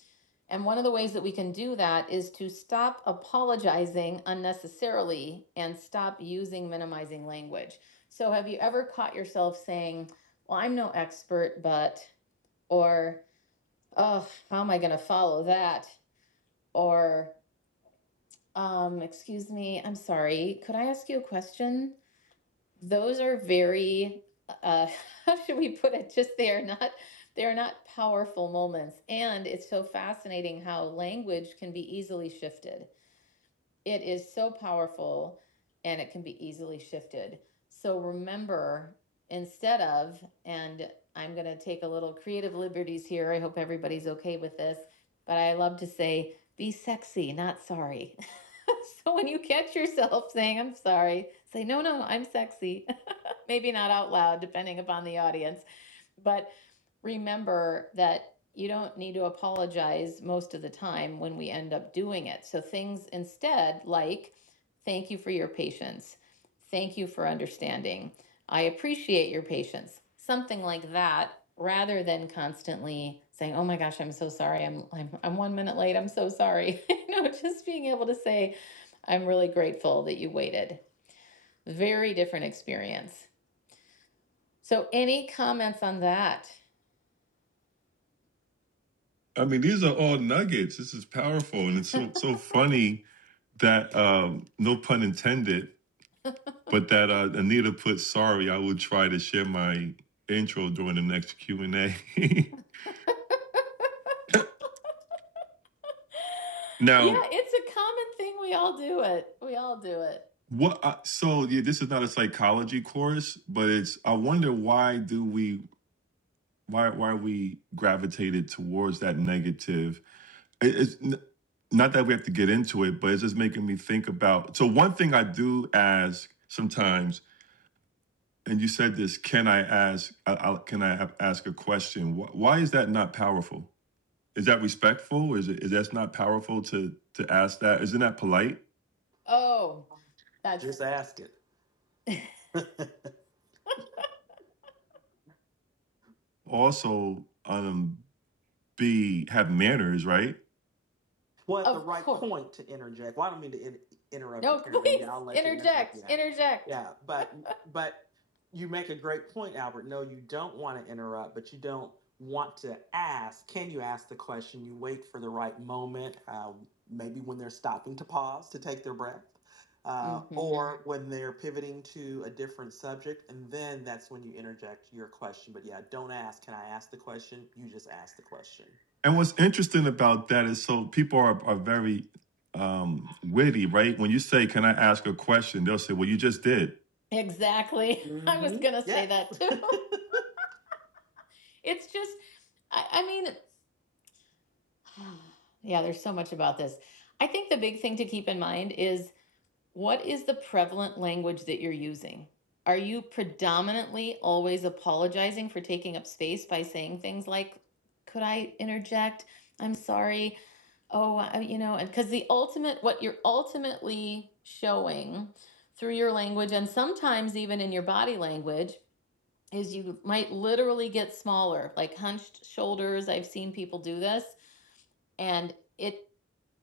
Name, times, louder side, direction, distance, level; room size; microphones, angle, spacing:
voice 1, 0.5-7.8 8.2-10.1 10.5-12.1 12.7-13.2 14.0-15.9 16.7-17.3 18.5-21.9 22.8-24.2 24.5-32.9 33.9-35.3 35.8-37.4 37.8-38.9 39.3-40.2 40.4-44.8 45.3-46.3 46.6-51.2 51.5-56.4 57.0-58.2 58.6-64.2 64.9-66.0 66.7-68.1 68.5-69.9 70.3-71.3 71.6-80.8 81.7-83.2 84.7-86.6 91.7-92.1 96.2-96.4 102.5-102.6 103.1-104.4 104.8-105.4 105.8-110.2 139.3-139.8 140.4-140.6 142.1-142.4 143.7-144.1 151.6-151.7 152.1-152.2 154.4-156.6 157.1-157.5 170.0-170.6 187.1-189.7 190.4-190.5 191.6-192.4 192.7-193.4 194.9-195.3 195.6-199.1 199.7-202.3 202.7-207.5 208.1-210.4 210.9-215.3 215.8-218.7 219.5-224.2 225.2-225.5 225.8-225.9, left 3 dB, 40° left, 1.4 m, -30 dB
voice 2, 89.4-93.0 93.6-95.7 96.7-99.9 100.3-102.5 102.7-103.1 104.3-104.4 106.8-107.2 110.5-115.7 116.7-121.2 121.7-127.2 128.5-133.6 134.4-138.6 146.5-148.0 148.8-150.4 179.0-182.1 182.5-186.7, right 5 dB, 45° right, 0.5 m, -26 dB
voice 3, 140.6-141.3 142.5-143.1 143.8-143.9 151.5-153.8 154.1-155.7 156.7-157.9 158.5-161.9 162.2-178.7 183.0-183.3 188.0-190.2, right 2 dB, 20° right, 0.9 m, -38 dB
14.5 x 12.5 x 3.5 m
head